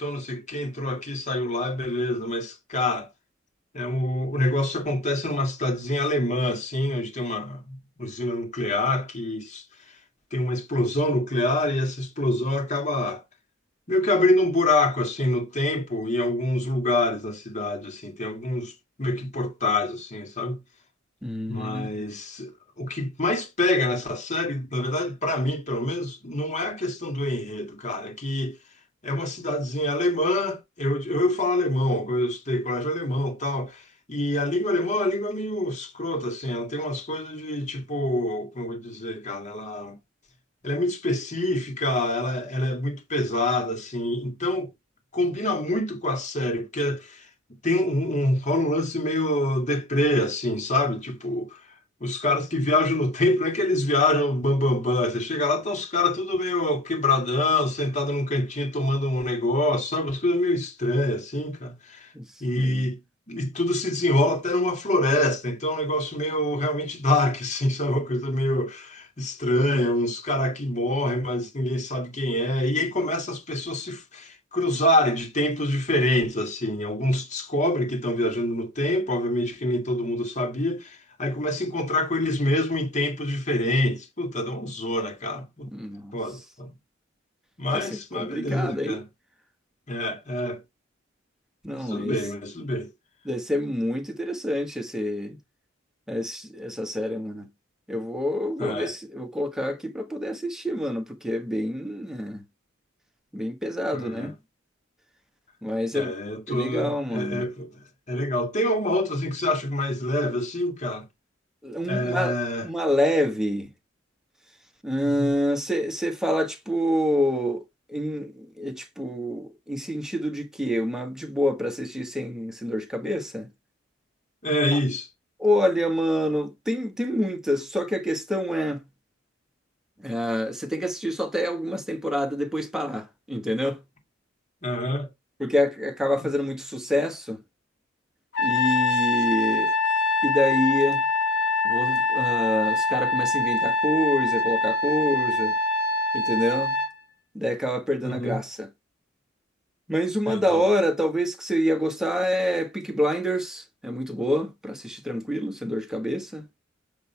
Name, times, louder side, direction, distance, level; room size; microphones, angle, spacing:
voice 1, 0.0-3.1 3.7-9.6 10.3-13.2 13.9-18.7 19.0-20.6 21.5-22.5 22.8-28.6 29.0-40.0 40.6-44.7 45.1-47.3 47.6-51.6 52.0-62.1 62.4-63.0 63.3-85.7 86.1-86.7 87.6-89.0 89.9-90.6 91.7-92.9 98.6-98.9 103.9-104.3 105.9-107.7 108.1-111.1 111.8-112.7 115.0-115.3 124.4-125.1 134.6-135.1 136.2-136.3 148.0-148.4 150.3-150.7, left 1 dB, 40° left, 2.2 m, -26 dB
voice 2, 21.2-21.9 62.1-62.3 62.6-62.8 85.7-86.1 87.7-87.8 88.1-89.0 91.6-92.1 93.2-95.4 96.1-97.5 97.9-102.4 103.3-104.3 105.6-106.1 106.5-107.4 111.6-112.3 112.6-113.7 114.8-117.6 117.9-123.5 125.4-128.8 130.0-133.8 135.4-137.4 138.4-139.7 140.2-141.0 141.6-145.5 146.1-146.8 147.3-148.7 149.9-156.4, equal, 5° right, 1.4 m, -27 dB
Trumpet, 138.3-146.9, left 2 dB, 60° left, 1.9 m, -24 dB
7.9 x 3.4 x 4.5 m
head